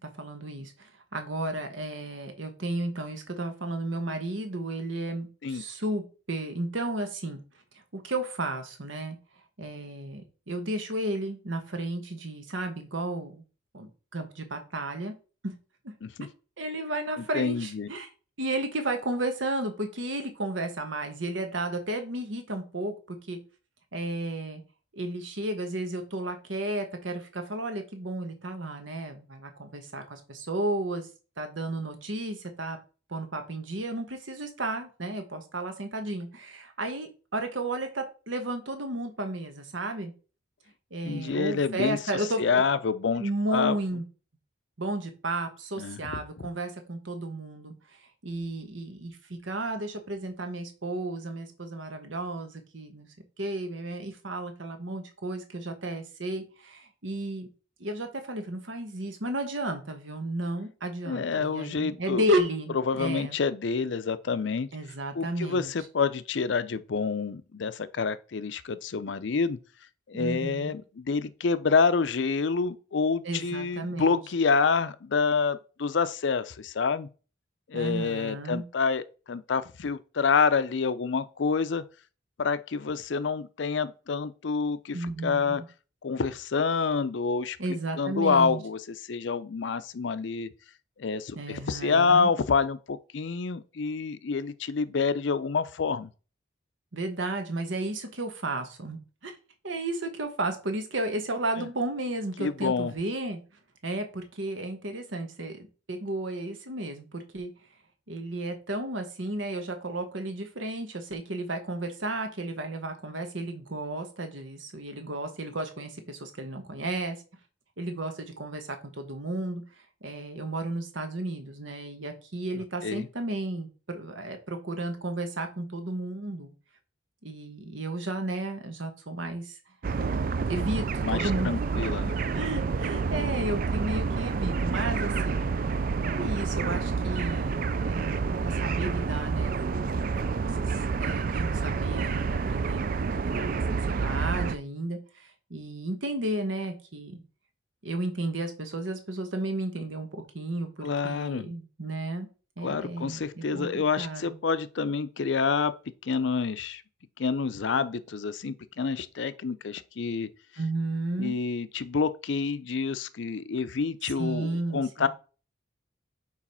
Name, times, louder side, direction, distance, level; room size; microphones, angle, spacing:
voice 1, 0.2-7.4 7.9-9.2 9.6-13.4 13.7-15.1 15.4-15.5 15.8-15.9 16.6-18.1 18.4-23.4 23.9-24.6 24.9-31.1 31.4-32.8 33.1-40.1 40.9-42.6 43.2-44.0 44.8-47.7 48.2-53.1 53.4-57.5 57.8-63.4 64.7-65.7 70.1-70.6 73.2-74.2 77.7-78.6 84.9-85.7 87.6-88.6 91.3-92.3 96.9-99.4 99.6-103.4 103.8-107.5 108.1-117.2 117.8-119.6 120.0-126.5 127.2-129.6 130.0-130.1 130.5-131.6 132.3-135.5 136.0-139.9 140.4-147.2 147.8-152.3 152.6-154.3 160.6-161.3 164.2-165.1, right 1 dB, 85° right, 1.3 m, -33 dB
voice 2, 17.2-17.9 41.0-42.0 42.4-43.7 45.8-46.2 61.0-62.2 62.9-64.7 65.1-69.6 70.1-77.1 77.7-81.8 82.4-85.6 86.0-87.6 88.0-88.8 89.1-90.5 91.0-96.1 102.4-102.9 122.8-123.1 131.0-132.2 150.8-151.5 152.6-156.8 157.2-160.3 161.2-165.1, left 5 dB, 70° left, 0.5 m, -27 dB
sound 1, 129.8-144.6, right 5 dB, 45° right, 0.3 m, -28 dB
4.9 x 4.0 x 5.5 m
head